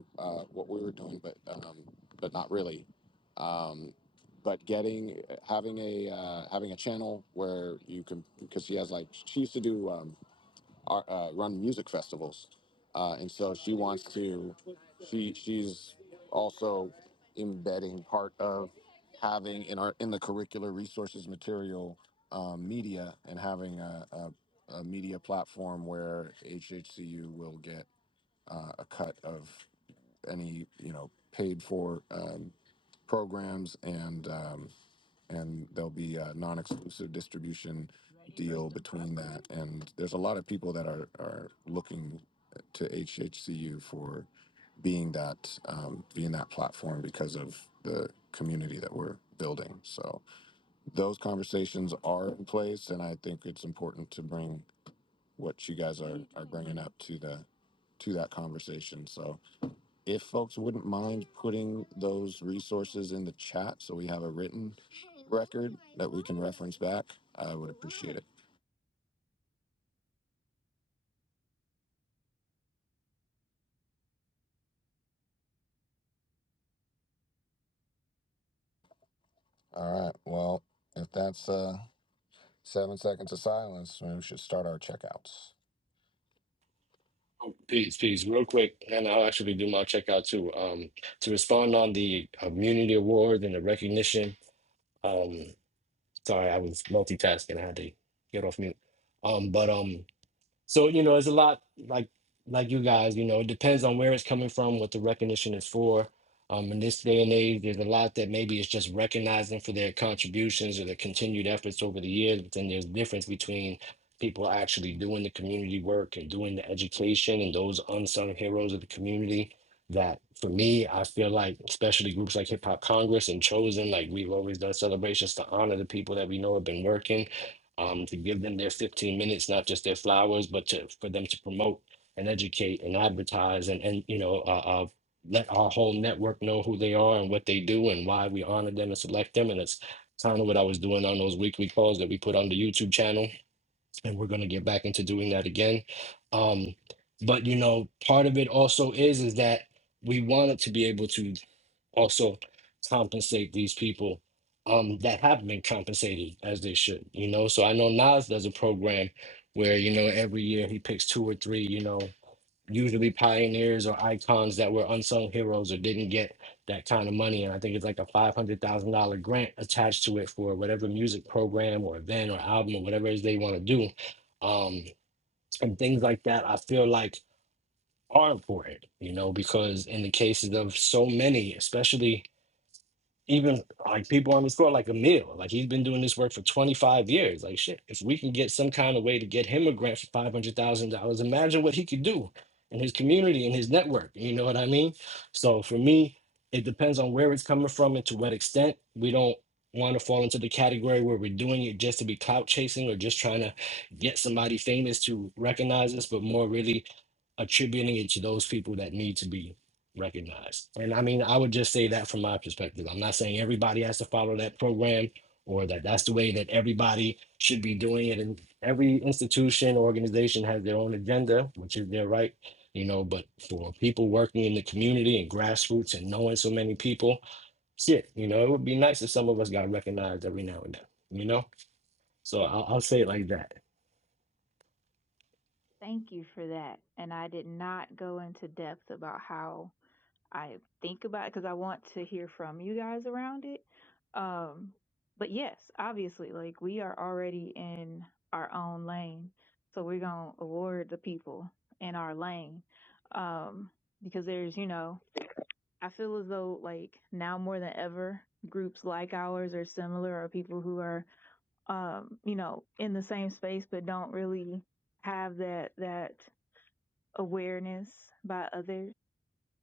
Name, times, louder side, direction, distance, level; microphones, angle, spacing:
voice 1, 0.0-2.9 3.4-3.9 4.4-10.2 10.8-12.5 12.9-17.1 17.4-22.0 22.3-24.3 24.7-27.8 28.5-29.7 30.2-32.5 33.1-34.9 35.3-42.2 42.5-50.5 50.9-54.6 55.4-57.4 58.0-59.8 60.1-68.2 79.7-80.6 81.0-81.9 82.3-85.5, left 1 dB, 25° left, 3.3 m, -36 dB
voice 2, 87.4-94.3 95.0-95.5 96.3-97.9 98.3-98.7 99.2-100.0 100.7-102.1 102.5-106.1 106.5-113.9 114.2-119.5 119.9-131.8 132.2-134.9 135.2-143.4 144.0-146.7 147.2-149.6 150.0-151.4 151.9-152.4 152.8-154.2 154.7-162.1 162.7-174.1 174.4-174.9 175.5-177.1 178.1-182.2 183.3-192.3 192.7-196.1 196.5-199.4 199.7-206.9 207.4-209.5 210.0-215.1 215.5-217.1 217.4-218.4 218.6-227.5 227.8-230.9 231.1-231.5 232.3-233.5, right 2 dB, 35° right, 3.8 m, -27 dB
voice 3, 235.8-239.7 240.3-244.7 245.2-251.5 251.8-253.7 254.0-255.5 255.8-261.4 261.7-264.6 265.0-266.3 266.6-266.7 267.1-268.9, left 1 dB, 10° left, 2.7 m, -38 dB
head